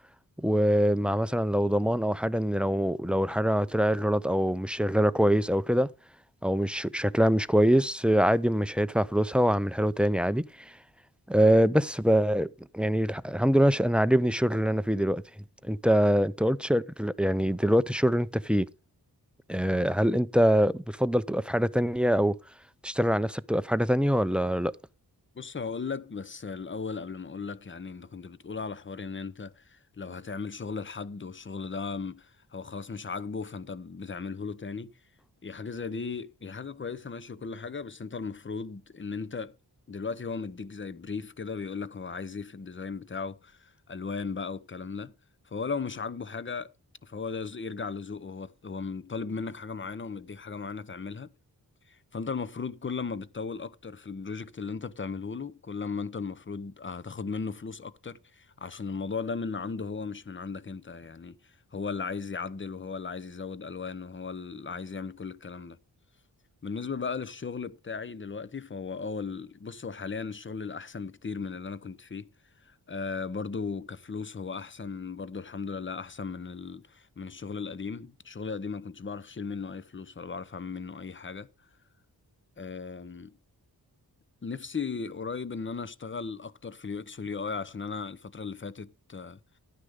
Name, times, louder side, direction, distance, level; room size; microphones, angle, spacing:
voice 1, 0.4-5.9 6.4-10.4 11.3-12.5 12.7-15.2 15.6-18.7 19.5-22.4 22.8-24.7, equal, 5° right, 0.5 m, -24 dB
voice 2, 25.3-34.9 35.4-39.5 39.9-45.1 45.4-46.7 47.0-51.3 51.9-65.8 66.6-72.3 72.6-81.5 82.6-83.3 84.4-89.4, left 5 dB, 30° left, 0.7 m, -36 dB
12.0 x 9.7 x 3.6 m
wide cardioid pair, 100°, 39 cm